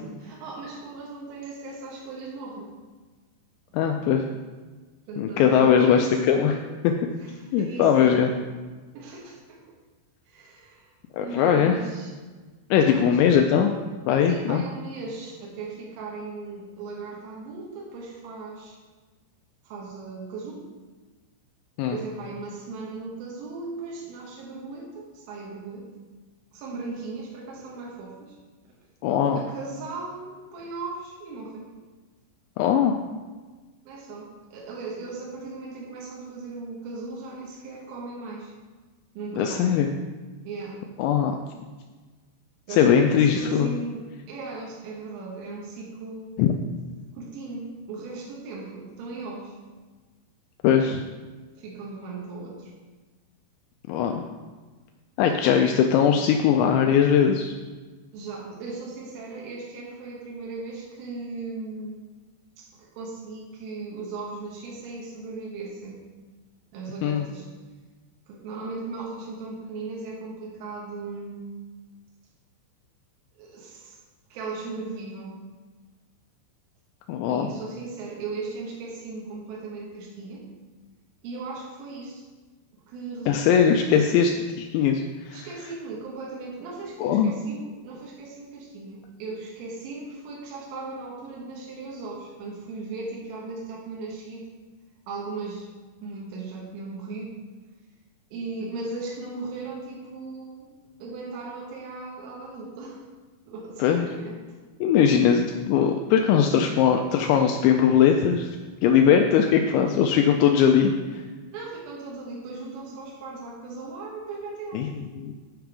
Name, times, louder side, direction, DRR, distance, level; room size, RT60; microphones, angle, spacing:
voice 1, 0.0-2.7 5.1-6.7 7.2-8.3 8.9-9.6 10.3-10.9 11.2-12.1 12.8-13.2 14.2-18.8 19.7-20.7 21.9-25.9 26.5-28.4 29.4-31.7 33.9-38.5 39.2-39.8 40.4-40.8 42.7-46.4 47.2-49.6 51.6-52.7 58.1-62.0 62.6-66.0 66.7-67.5 68.3-71.5 73.4-74.0 74.3-75.4 77.3-80.5 81.2-82.2 82.9-83.7 85.3-94.5 95.1-95.7 96.0-97.4 98.3-100.7 101.0-103.1 103.5-104.6 111.5-114.9, right 3 dB, 85° right, -3 dB, 3.7 m, -37 dB
voice 2, 3.7-4.2 5.2-6.5 6.8-6.9 7.5-8.3 11.1-11.8 12.7-13.7 14.1-14.6 21.8-22.0 29.0-29.4 32.6-32.9 39.4-39.9 41.0-41.4 42.7-43.7 46.4-46.5 50.6-51.0 53.9-54.2 55.2-57.5 67.0-67.3 77.1-77.5 83.3-84.3 84.6-85.5 87.0-87.3 103.8-104.1 104.8-108.5 108.8-111.2 114.7-114.9 115.2-115.3, left 8 dB, 85° left, 4 dB, 2.7 m, -20 dB
9.0 x 5.1 x 4.6 m, 1.3 s
omnidirectional pair, 5.5 m